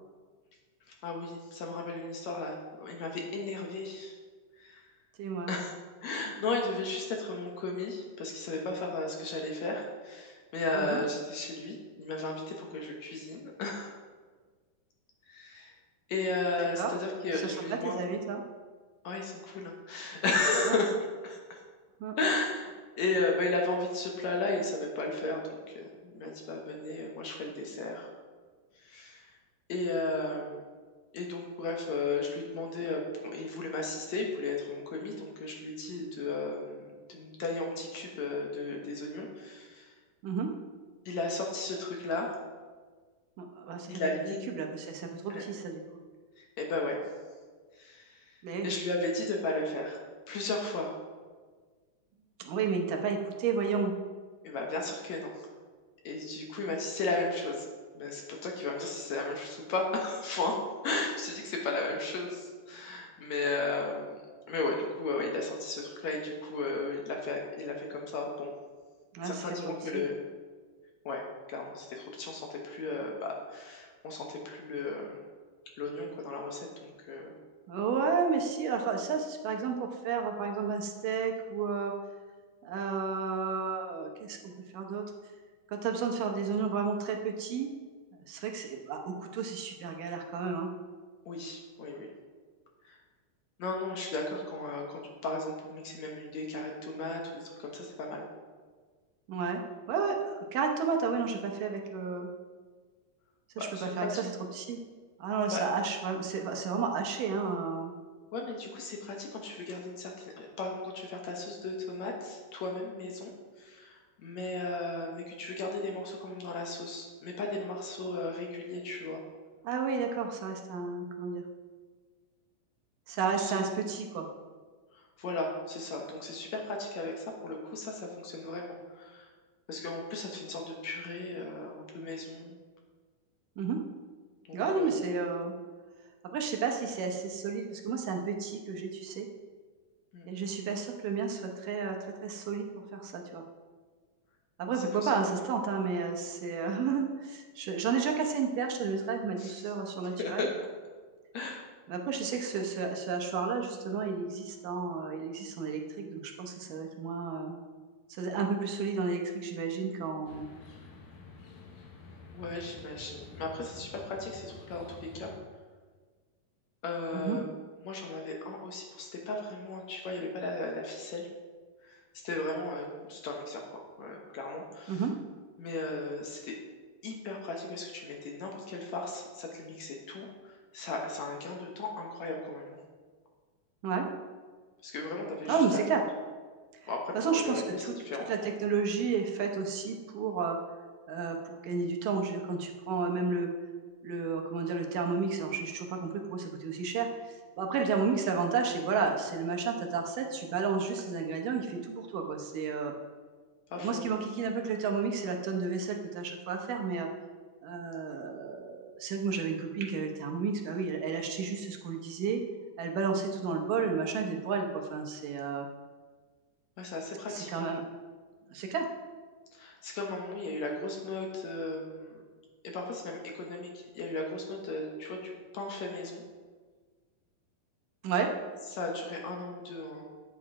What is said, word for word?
Ah oui, ça me rappelle une histoire là, il m'avait énervée. Dis-moi. Non, il devait juste être mon commis parce qu'il savait pas faire, heu, ce que j'allais faire. Mais Mmh heu, mh. j'étais chez lui, il m'avait invitée pour que je cuisine. Et heu, D'accord. c'est-à-dire Ils que sont je lui ai sympas tes demandé amis, toi? ouais, ils sont cool, hein. Ouais. Mmh. Et heu, bah, il avait envie de ce plat-là et il savait pas le faire donc heu, il m'a dit: «Bah, venez, moi je ferai le dessert». Et hem et donc bref, heu, je lui ai demandé, heu, pour il voulait m'assister, il voulait être mon commis donc heu, je lui ai dit de, hem, de me tailler en petits cubes, heu, de des oignons. Mmh mh. Il a sorti ce truc-là. Mmh, bah, c'est Il pas a des petits mis cubes là, parce que c'est un peu trop ouais. petit ça, du coup. Et bah, ouais. Beh, Et oui. je lui avais dit de pas le faire, plusieurs fois. Oui, mais il t'a pas écoutée, voyons. Et bah, bien sûr que non. Et du coup, il m'a dit: «C'est la même chose». Bah, c'est pas toi qui vas me dire si c'est la même chose ou pas. Enfin, je t'ai dit que c'est pas la même chose. Mais hem, mais ouais, du coup, ouais, ouais, il a sorti ce truc-là et du coup, heu, il l'a fait il l'a fait comme ça. Bon, Ouais, certains c'était trop diront que petit. le ouais, clairement, c'était trop petit, on sentait plus, heu, bah, on sentait plus le, hem, l'oignon quoi dans la recette donc heu Ouais, mais si, alors ça, c'est par exemple pour faire, heu, par exemple un steak ou heu heu, qu'est-ce qu'on peut faire d'autre? Quand tu as besoin de faire des oignons vraiment très petits, heu, c'est vrai que c'est bah, au couteau, c'est super galère quand même, hein. oui, oui, oui. Non, non, je suis d'accord quand, heu, quand par exemple, pour mixer même une des carrés de tomates ou des trucs comme ça, c'est pas mal. Ouais. Ouais, ouais, heu, carré de tomate, ah ouais, non, j'ai pas fait avec le ça, Bah, je peux pas c'est faire avec ça, c'est pratique. trop petit. Ah non, là, Bah ça hache vraiment, c'est bah, c'est vraiment haché, hein, heu ouais, mais du coup, c'est pratique quand tu veux garder une certaine heu, par exemple, quand tu veux faire ta sauce de tomate toi-même maison, mais heu, mais que tu veux garder des morceaux quand même dans la sauce, mais pas des morceaux, heu, réguliers, tu vois? ah oui, d'accord, ça reste un comment dire? Ça Donc reste ça c'est reste petit, quoi. voilà, c'est ça. Donc c'est super pratique avec ça, pour le coup, ça, ça fonctionne vraiment. Parce qu'en plus, ça te fait une sorte de purée, heu, un peu maison, Mmh mh. Ouais, donc non, mais heu, c'est, heu après, je sais pas si c'est assez solide parce que moi, c'est un petit que j'ai, tu sais? mmh, Et je suis pas sûre que le mien soit très, heu, très, très solide pour faire ça, tu vois? Après, c'est pourquoi pas, hein, possible. ça se tente, hein, mais heu, c'est, heu, je j'en ai déjà cassé une paire, je te le mettrai avec ma douceur, heu, surnaturelle. Mais après, je sais que ce ce ce hachoir-là, justement, il existe en, heu, il existe en électrique, donc je pense que ça doit être moins, heu, ça doit être un peu plus solide en électrique, j'imagine, qu'en Ouais, j'imagine. Mais après, c'est super pratique ces trucs-là, en tous les cas. mmh mh. Heu, moi, j'en avais un aussi, bon, c'était pas vraiment tu vois, il y avait pas la la ficelle. C'était vraiment, heu, c'était un mixeur, quoi, ouais, clairement. Mmh mh. Mais heu, c'était hyper pratique parce que tu mettais n'importe quelle farce, ça te le mixait tout. Ça c'est un gain de temps incroyable quand même, hein. Ouais. Parce que vraiment, tu avais Ah, mais juste c'est à clair. De bon, après toute façon, pour je le pense que laver, c'est toute toute différent. la technologie est faite aussi pour, heu heu, pour gagner du temps. Je veux dire, quand tu prends, heu, même le le, heu, comment dire? Le Thermomix, alors j'ai j'ai toujours pas compris pourquoi ça coûtait aussi cher. Bon, après le Thermomix, l'avantage, c'est que voilà, c'est le machin, tu as ta recette, tu balances juste les ingrédients, il fait tout pour toi, quoi. C'est, heu Pas moi, ce faux. qui m'enquiquine un peu avec le Thermomix, c'est la tonne de vaisselle que tu as à chaque fois à faire, mais heu heu, c'est vrai que moi, j'avais une copine qui avait le Thermomix, bah oui, elle elle achetait juste ce qu'on lui disait, elle balançait tout dans le bol et le machin était pour elle, quoi. Enfin, c'est, heu, Ouais, c'est assez c'est quand pratique, hein. même c'est clair. C'est comme à un moment, il y a eu la grosse mode, hem et parfois c'est même économique. Il y a eu la grosse mode, heu, tu vois, du pain fait maison. Ouais. Ça a duré un an ou deux, hein.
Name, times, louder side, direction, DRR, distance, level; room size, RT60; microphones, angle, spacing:
voice 1, 0.9-4.1 4.6-4.9 5.5-5.7 6.0-14.0 15.3-15.8 16.1-18.0 19.0-20.9 21.2-21.6 22.2-28.1 28.8-29.4 29.7-30.6 31.1-39.9 41.1-42.4 43.9-44.4 45.3-45.5 46.4-47.0 47.7-50.0 50.3-51.0 54.4-55.5 56.0-57.7 57.9-64.2 64.5-68.5 69.2-70.2 71.1-71.2 71.5-75.1 75.8-77.3 91.3-92.1 92.8-93.0 93.6-98.2 103.6-104.2 105.5-105.7 108.3-113.3 113.6-119.2 123.4-123.6 124.9-129.3 129.7-132.6 134.5-134.9 140.1-140.3 144.8-145.1 149.4-149.7 150.2-150.5 151.3-151.7 162.3-165.3 166.8-167.5 167.8-171.3 171.8-175.0 175.6-176.5 177.0-182.8 184.8-185.8 186.9-188.3 203.7-204.0 216.8-217.6 219.5-222.2 222.6-226.2 228.7-230.1, left 3 dB, 65° left, 1 dB, 2.1 m, -35 dB
voice 2, 5.2-5.5 10.7-11.0 16.8-16.9 17.4-18.4 20.6-20.8 22.0-22.2 40.2-40.5 43.4-44.0 44.5-45.8 48.4-48.7 52.4-53.9 69.1-69.4 69.9-70.0 77.7-81.9 82.6-85.1 85.7-87.7 88.3-90.7 99.3-99.6 99.9-102.3 103.6-104.8 105.2-107.9 119.6-121.4 123.1-124.3 133.6-133.8 134.5-135.5 136.3-139.3 140.3-143.4 144.6-150.5 151.9-157.6 158.1-160.5 167.1-167.4 174.9-175.1 183.8-184.1 185.5-186.0 187.1-187.9 188.3-190.6 191.1-193.5 194.0-202.9 203.8-207.1 207.6-212.4 212.8-215.7 217.3-217.8 218.5-218.9 228.0-228.3, right 5 dB, 75° right, 3 dB, 2.6 m, -32 dB
sound 1, 160.3-165.4, left 4 dB, 85° left, 3.0 m, -50 dB
9.6 x 8.4 x 4.8 m, 1.5 s
omnidirectional pair, 3.9 m